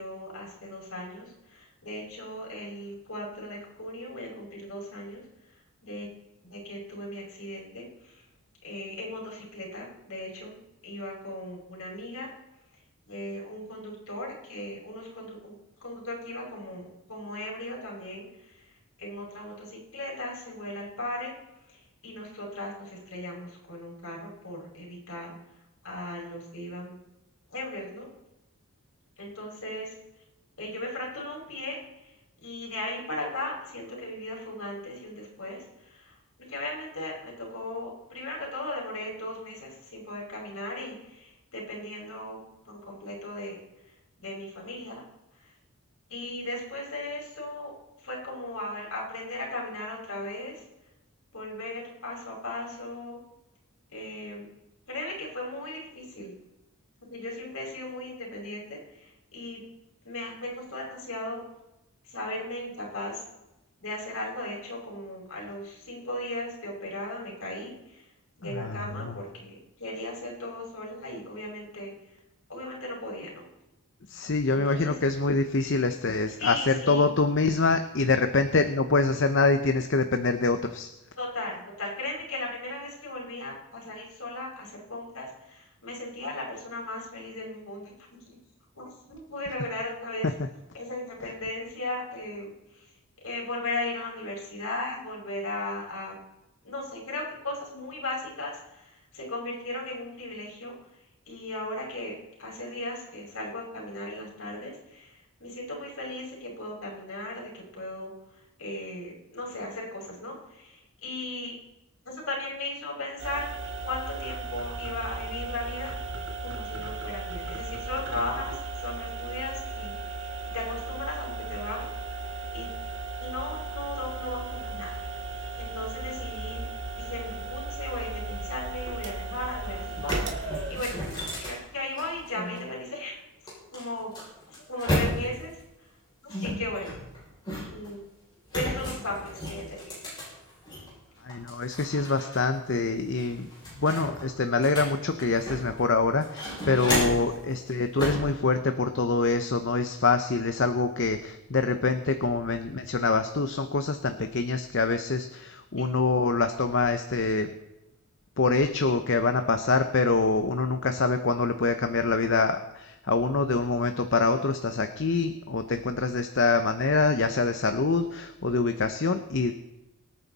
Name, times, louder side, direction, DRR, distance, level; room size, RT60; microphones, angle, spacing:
voice 1, 0.0-5.2 5.8-6.1 6.4-8.2 8.6-10.6 10.8-12.3 13.1-18.6 19.0-21.3 21.7-25.4 25.8-26.9 27.5-28.1 29.2-30.0 30.6-31.8 32.4-36.2 36.5-43.6 44.2-45.0 46.1-47.7 48.0-50.6 51.3-53.2 53.9-54.5 54.9-56.3 57.1-59.6 60.0-61.4 62.1-63.2 63.8-68.0 68.4-71.9 72.5-73.4 74.5-74.9 76.4-77.1 81.2-88.4 88.8-90.3 90.7-92.5 92.8-92.9 93.2-96.2 96.6-100.7 101.3-105.1 105.4-108.1 108.6-111.5 112.0-113.5 113.8-115.9 116.4-122.7 123.2-125.0 125.6-126.7 126.9-131.0 131.4-133.1 133.7-134.1 134.5-135.6 136.2-137.0 137.7-138.0 138.5-140.0 147.7-147.8, left 2 dB, 70° left, -2 dB, 6.0 m, -37 dB
voice 2, 68.4-69.2 74.1-80.9 90.2-90.3 141.2-143.5 143.8-157.5 158.4-169.5, left 3 dB, 55° left, 8 dB, 0.8 m, -25 dB
sound 1, 113.2-131.5, right 3 dB, 55° right, 2.1 m, -36 dB
sound 2, 129.5-129.6 129.8-132.6 133.5-135.5 136.3-137.9 138.5-140.9 141.3-142.4 142.7-142.8 143.2-145.8 146.2-147.3 148.0-148.3, equal, 20° left, 6.3 m, -33 dB
24.5 x 9.2 x 4.1 m, 0.95 s
head